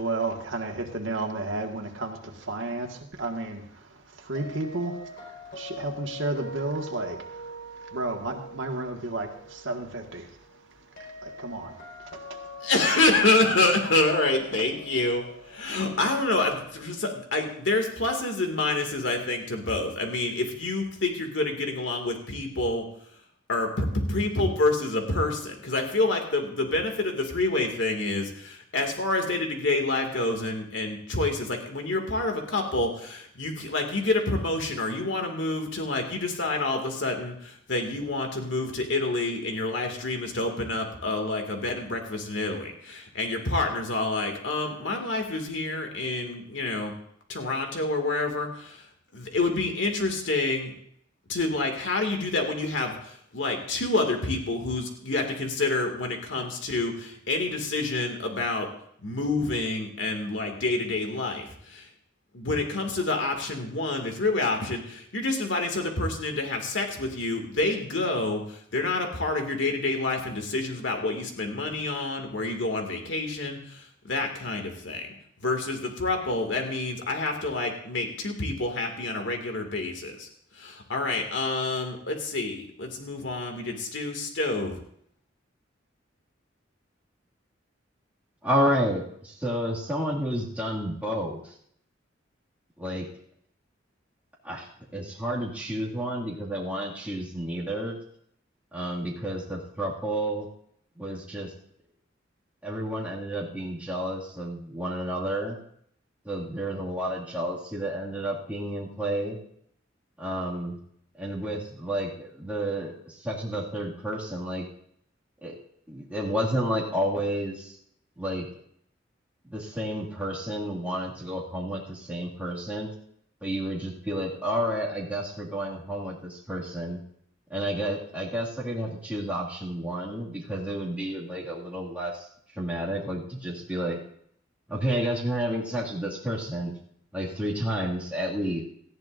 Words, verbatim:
Well, kind of hit the nail on the head when it comes to finance. I mean, three people sh helping share the bills, like, bro, my, my rent would be like seven fifty. Like, come on. All right, thank you. I don't know. I, I, there's pluses and minuses, I think, to both. I mean, if you think you're good at getting along with people, or people versus a person, because I feel like the, the benefit of the three-way thing is, as far as day-to-day life goes and, and choices, like when you're part of a couple, you like you get a promotion or you want to move to, like, you decide all of a sudden that you want to move to Italy and your life's dream is to open up a, like a bed and breakfast in Italy. And your partner's all like, um, my life is here in, you know, Toronto or wherever. It would be interesting to, like, how do you do that when you have like two other people who's you have to consider when it comes to any decision about moving and like day-to-day life. When it comes to the option one, the three-way option, you're just inviting this other person in to have sex with you. They go, they're not a part of your day-to-day life and decisions about what you spend money on, where you go on vacation, that kind of thing. Versus the throuple, that means I have to like make two people happy on a regular basis. All right, um, let's see. Let's move on. We did stew, stove. All right, so someone who's done both, like, it's hard to choose one because I want to choose neither, um, because the throuple was just, everyone ended up being jealous of one another, so there's a lot of jealousy that ended up being in play. Um, and with like the sex with the third person, like it, it wasn't like always like the same person wanted to go home with the same person, but you would just be like, all right, I guess we're going home with this person. And I guess, I guess like I'd have to choose option one because it would be like a little less traumatic, like to just be like, okay, I guess we're having sex with this person like three times at least.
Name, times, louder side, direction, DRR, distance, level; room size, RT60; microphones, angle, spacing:
voice 1, 0.0-12.7 15.7-15.8, right 2 dB, 85° right, 3 dB, 1.7 m, -33 dB
sound 1, 4.3-17.2, left 1 dB, 50° left, 4.7 m, -43 dB
voice 2, 12.6-15.2 15.5-22.8 23.5-46.9 47.3-48.8 49.1-50.7 51.3-58.7 59.0-61.9 62.3-75.0 75.4-80.3 80.6-84.8, left 2 dB, 70° left, 3 dB, 2.2 m, -28 dB
voice 3, 88.4-91.5 92.8-93.1 94.4-98.0 98.7-100.5 101.0-101.5 102.6-105.6 106.2-109.4 110.2-110.8 111.2-114.7 115.4-115.5 115.9-117.8 118.2-118.5 119.5-122.9 123.4-127.0 127.5-132.3 132.5-134.0 134.7-136.8 137.1-138.6, equal, 10° right, -6 dB, 2.2 m, -30 dB
18.5 x 14.0 x 2.6 m, 0.67 s
head